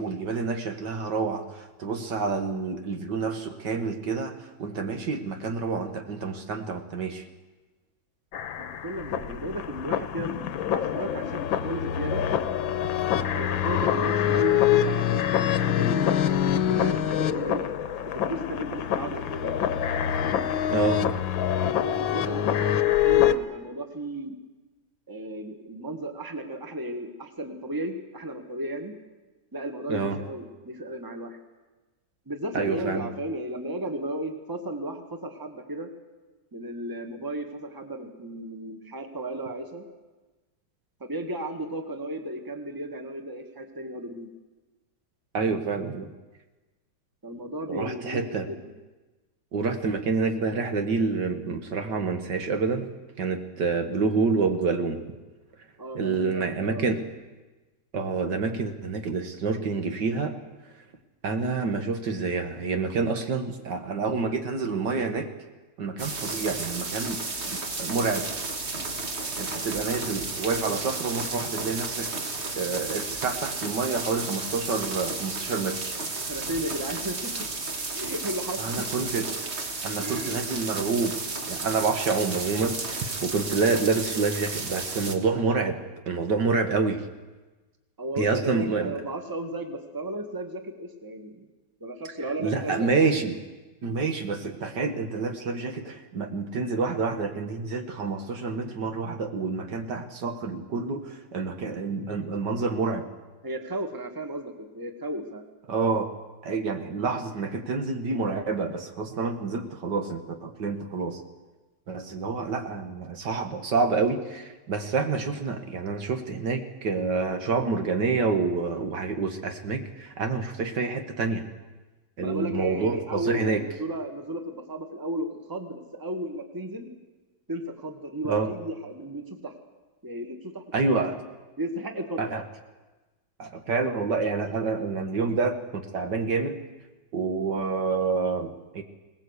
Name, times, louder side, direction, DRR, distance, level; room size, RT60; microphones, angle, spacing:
voice 1, 0.0-7.3 20.7-21.1 29.9-30.2 32.5-33.1 45.3-46.1 47.7-48.5 49.5-52.9 53.2-55.0 55.9-57.0 57.9-60.4 61.2-65.3 65.8-68.3 69.4-72.1 72.6-75.9 78.6-79.3 79.8-81.1 81.5-85.8 86.1-87.1 88.2-88.9 92.4-93.4 93.8-103.1 105.7-106.1 106.4-111.2 111.9-121.4 122.2-123.6 128.2-128.5 130.7-131.1 132.2-132.4 133.4-136.6 137.1-138.8, right 4 dB, 60° right, 6 dB, 1.9 m, -28 dB
sound 1, 8.3-23.4, left 10 dB, 85° left, 1.7 m, -25 dB
voice 2, 8.6-12.2 13.2-17.6 18.0-19.6 21.6-24.3 25.1-28.9 29.5-31.4 32.2-35.9 36.5-39.8 41.0-44.3 47.2-48.7 55.8-56.9 75.5-75.6 76.3-77.4 77.9-78.9 80.0-80.4 88.0-91.5 91.8-92.9 103.4-105.4 122.2-126.9 127.5-129.5 130.0-131.0 131.6-132.2, right 1 dB, 10° right, 5 dB, 1.7 m, -34 dB
sound 2, 66.0-85.2, right 3 dB, 35° right, 1.8 m, -33 dB
20.5 x 19.5 x 8.2 m, 1.2 s
omnidirectional pair, 2.1 m